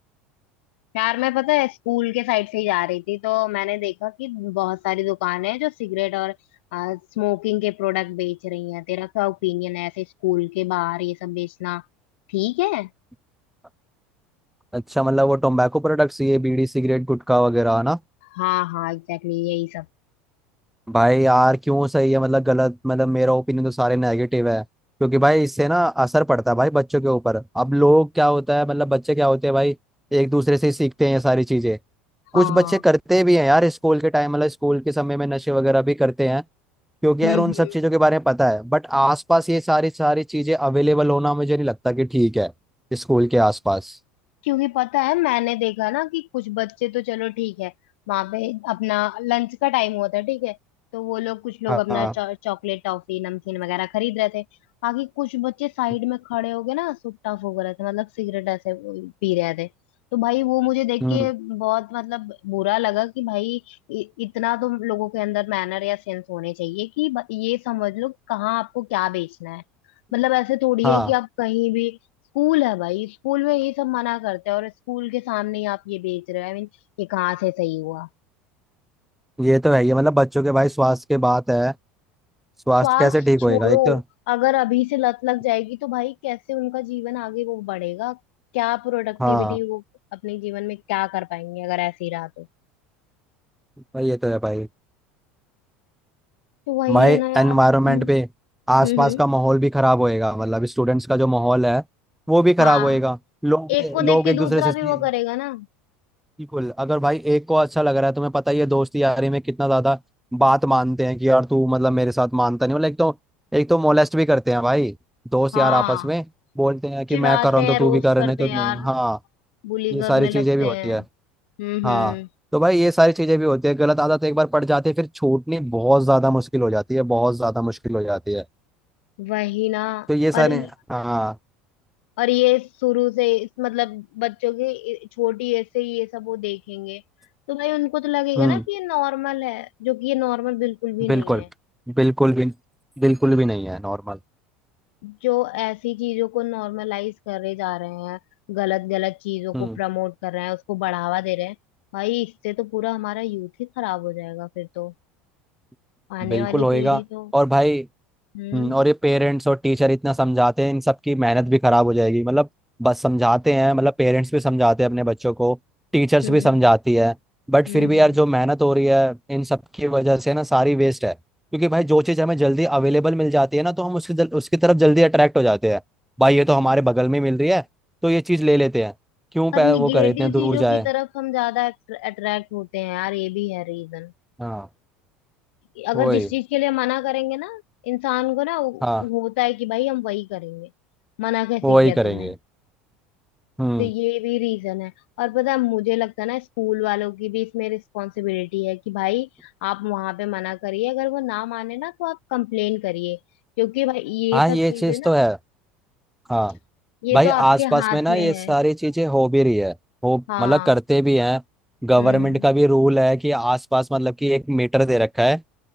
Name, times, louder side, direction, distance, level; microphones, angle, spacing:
voice 1, 0.9-6.4 6.7-11.8 12.3-12.9 18.3-19.9 32.3-32.8 37.2-37.7 44.4-47.7 48.1-50.6 50.9-54.4 54.8-59.7 60.1-69.6 70.1-72.0 72.3-76.7 77.0-78.1 82.8-83.2 83.5-84.0 84.3-88.2 88.5-89.8 90.1-92.5 96.7-97.6 97.9-98.1 98.8-99.2 102.6-103.0 103.7-105.7 115.5-116.1 117.1-118.9 119.6-121.0 121.6-122.3 129.2-130.7 132.2-137.0 137.5-141.5 145.0-148.2 148.5-151.6 151.9-154.9 156.1-157.3 158.3-158.8 166.2-166.6 167.7-168.0 179.5-184.1 185.8-190.7 191.2-192.3 193.8-194.9 195.2-203.2 203.6-205.1 207.0-208.6 210.3-210.7 212.0-212.4, left 20 dB, 75° left, 2.3 m, -25 dB
voice 2, 14.7-18.0 20.9-24.6 25.0-29.8 30.1-31.8 32.3-36.4 37.0-42.5 42.9-44.0 51.7-52.1 61.0-61.3 70.8-71.1 79.4-81.7 82.7-84.0 89.2-89.6 93.9-94.7 96.9-98.3 98.7-101.8 102.3-103.2 103.4-104.9 106.4-110.0 110.3-113.1 113.5-114.9 115.3-116.2 116.6-119.2 119.9-121.0 121.8-122.1 122.5-128.4 130.1-131.3 138.4-138.6 141.1-141.4 141.9-142.5 143.0-144.2 149.5-149.8 156.2-157.0 157.3-157.9 158.5-162.5 162.8-165.6 165.9-167.2 167.5-171.1 171.5-175.8 176.2-177.6 178.0-178.9 179.3-180.8 184.4-184.7 185.9-186.3 188.8-189.0 191.6-192.3 193.6-193.9 204.3-205.4 206.3-206.6 207.1-209.7 210.0-211.4 211.8-215.4, right 1 dB, 5° right, 3.0 m, -19 dB
hypercardioid pair, 85°, 6 cm